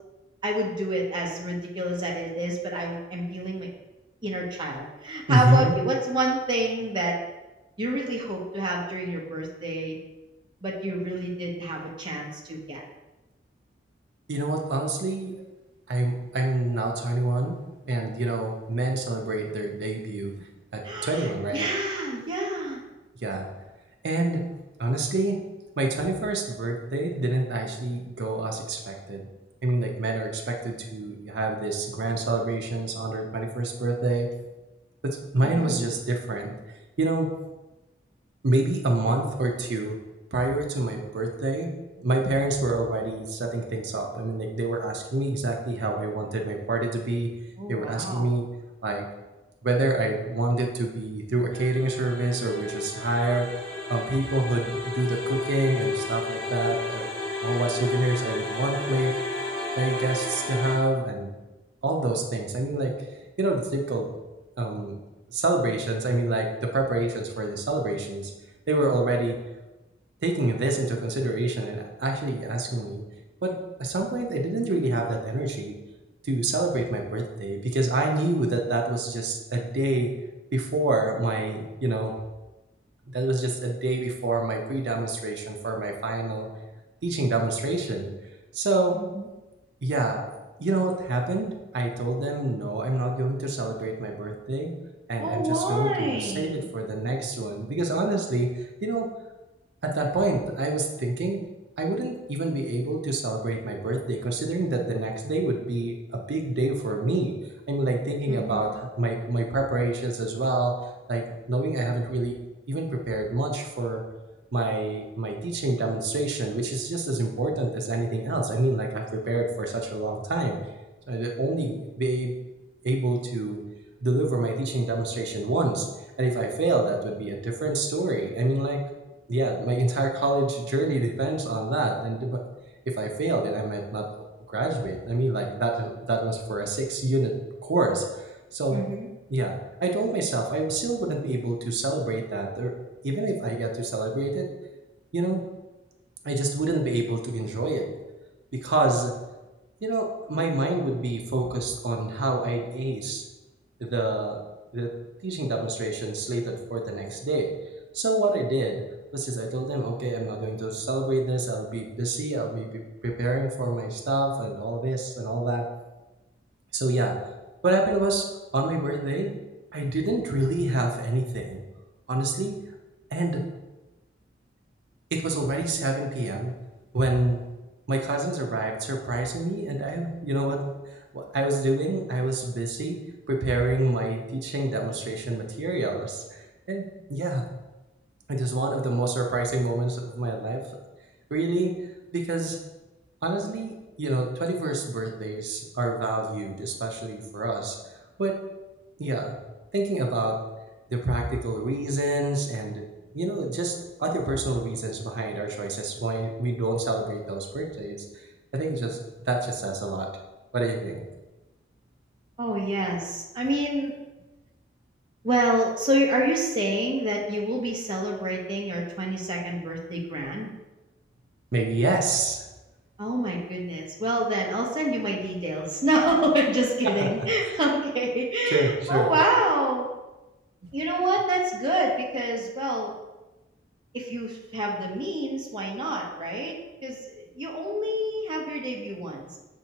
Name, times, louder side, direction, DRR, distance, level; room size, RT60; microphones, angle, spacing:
voice 1, 0.4-3.7 4.2-7.2 7.8-10.0 10.6-12.8 20.8-22.8 35.4-35.8 47.6-48.4 88.9-89.2 95.2-96.7 108.3-108.7 138.7-139.1 212.4-213.9 215.2-220.5 223.0-229.9 230.7-232.9 233.9-236.6 236.8-239.3, right 1 dB, 25° right, -1 dB, 0.7 m, -27 dB
voice 2, 5.3-5.7 14.3-15.4 15.9-17.6 17.9-20.5 20.7-21.7 23.2-23.5 24.0-24.4 24.8-25.4 25.8-29.3 29.6-34.3 35.0-36.6 37.0-37.3 38.4-40.0 40.3-41.7 42.0-47.3 47.7-48.4 48.8-49.0 49.6-53.5 53.9-57.1 57.4-59.2 59.8-61.3 61.8-62.9 63.4-64.1 64.6-65.0 65.3-68.3 68.7-69.4 70.2-73.0 73.4-75.8 76.2-80.1 80.5-82.1 83.1-86.5 87.0-88.1 88.5-89.0 89.8-90.2 90.6-94.7 95.1-99.1 99.8-101.4 101.8-107.3 107.7-110.7 111.1-112.4 112.7-114.0 114.5-120.6 121.1-122.3 122.8-123.6 124.0-125.9 126.2-128.8 129.3-132.4 132.9-137.3 137.6-138.8 139.3-142.7 143.0-144.5 145.1-145.4 146.2-147.8 148.5-149.1 149.8-153.2 153.8-154.4 154.7-154.9 155.2-157.5 157.9-158.8 159.1-165.7 166.7-167.1 167.6-168.3 168.5-169.3 169.7-171.6 172.1-172.6 173.1-173.4 175.1-176.5 176.9-177.4 177.9-180.6 180.9-186.2 186.7-187.4 188.3-190.6 191.3-191.8 192.1-192.6 193.2-197.8 198.2-198.3 199.0-199.4 199.7-200.4 200.9-202.8 203.1-203.7 204.0-208.2 208.5-209.0 209.3-210.1 210.5-211.0 221.5-222.4 227.0-227.1 227.4-227.6 228.5-229.1 230.6-230.7, right 2 dB, 80° right, 2 dB, 0.5 m, -27 dB
sound 1, 51.5-60.8, left 3 dB, 40° left, 1.2 m, -32 dB
6.7 x 2.7 x 2.8 m, 1.1 s
head